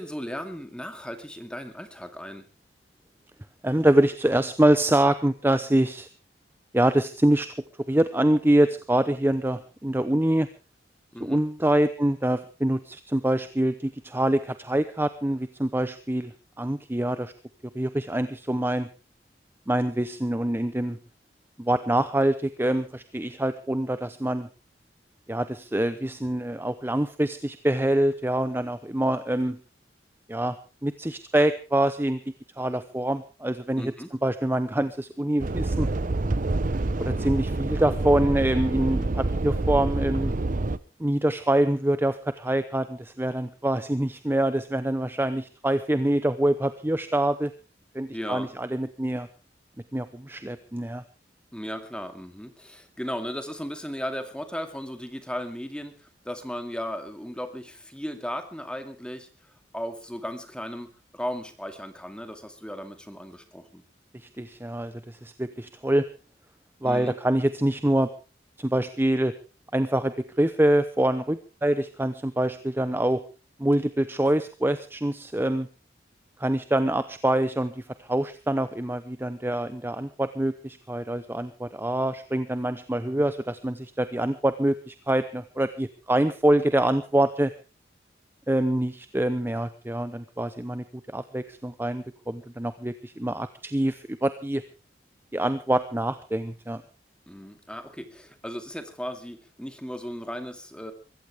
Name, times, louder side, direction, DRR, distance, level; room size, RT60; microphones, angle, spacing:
voice 1, 0.0-2.4 11.1-11.4 33.8-34.1 48.1-48.5 51.5-59.3 59.7-63.8 66.8-67.1 97.3-100.9, equal, 5° left, 7 dB, 2.2 m, -36 dB
voice 2, 3.6-6.1 6.7-7.5 7.9-10.5 11.2-16.3 16.6-17.3 17.7-18.9 19.7-21.0 21.6-24.5 25.3-29.6 30.3-30.6 30.8-32.2 32.6-33.9 34.2-35.9 37.0-40.3 41.0-47.5 47.9-49.3 49.9-51.0 64.1-66.0 66.8-68.1 68.6-69.3 69.7-73.2 73.6-75.7 76.4-87.5 88.5-94.6 95.3-96.8, right 1 dB, 15° right, 12 dB, 0.7 m, -25 dB
sound 1, 35.4-40.8, right 2 dB, 50° right, 0.8 m, -27 dB
22.5 x 15.5 x 3.5 m, 0.33 s
head